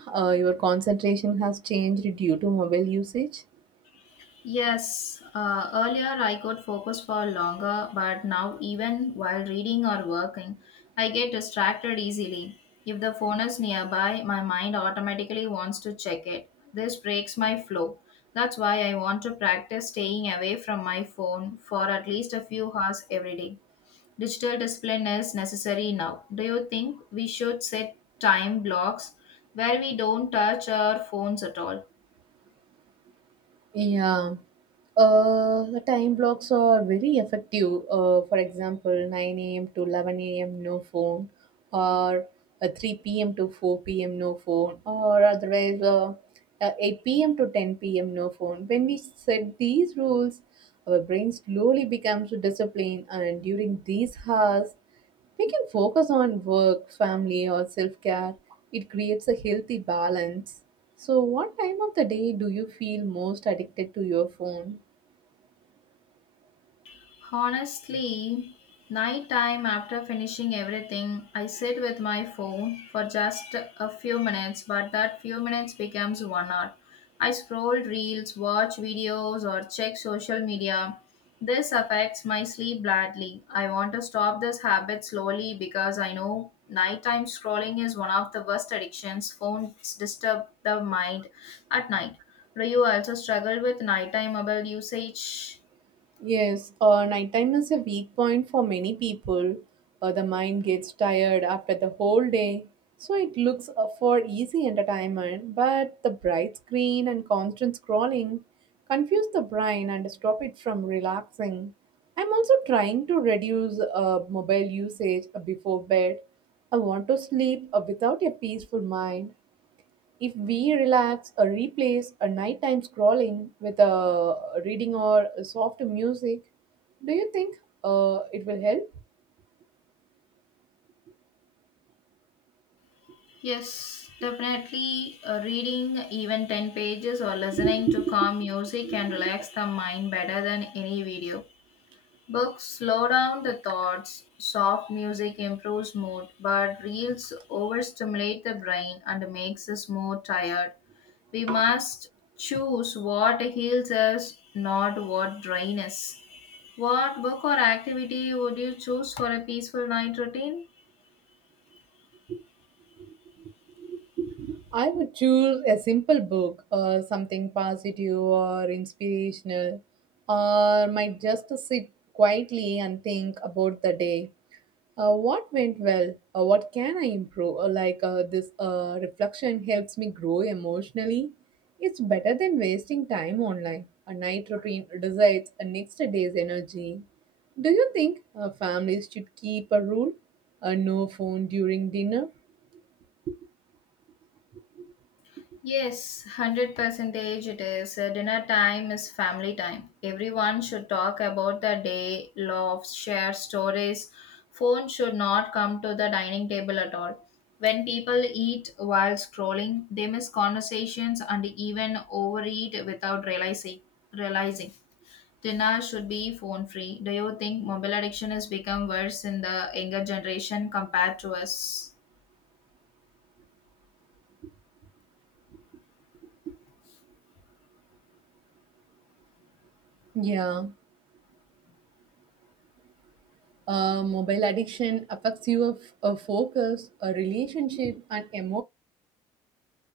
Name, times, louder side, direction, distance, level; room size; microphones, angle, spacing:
voice 1, 0.0-3.4 33.7-34.4 35.0-41.3 41.7-42.3 42.6-46.1 46.6-50.3 50.9-54.7 55.4-58.3 58.7-60.5 61.0-64.8 96.2-99.6 100.0-102.7 103.1-108.4 108.9-111.7 112.2-116.2 116.7-119.3 120.2-126.4 127.0-127.6 127.8-128.9 137.6-138.1 138.8-139.2 151.5-151.6 162.3-162.4 163.8-169.8 170.3-171.9 172.1-174.3 175.0-181.3 181.8-187.0 187.6-190.1 190.6-192.3 193.3-193.4 194.8-194.9 226.5-226.6 230.1-230.7 233.7-238.6, right 6 dB, 50° right, 0.6 m, -25 dB
voice 2, 4.2-12.6 12.9-16.4 16.7-17.9 18.3-23.6 24.2-27.9 28.2-31.8 66.9-68.5 68.9-81.0 81.4-92.2 92.6-95.6 133.4-141.5 142.3-150.8 151.3-152.0 152.4-160.6 195.6-207.2 207.6-213.8 214.1-214.7 215.1-221.9, left 7 dB, 65° left, 0.7 m, -28 dB
2.7 x 2.3 x 2.4 m
cardioid pair, 140°, 11 cm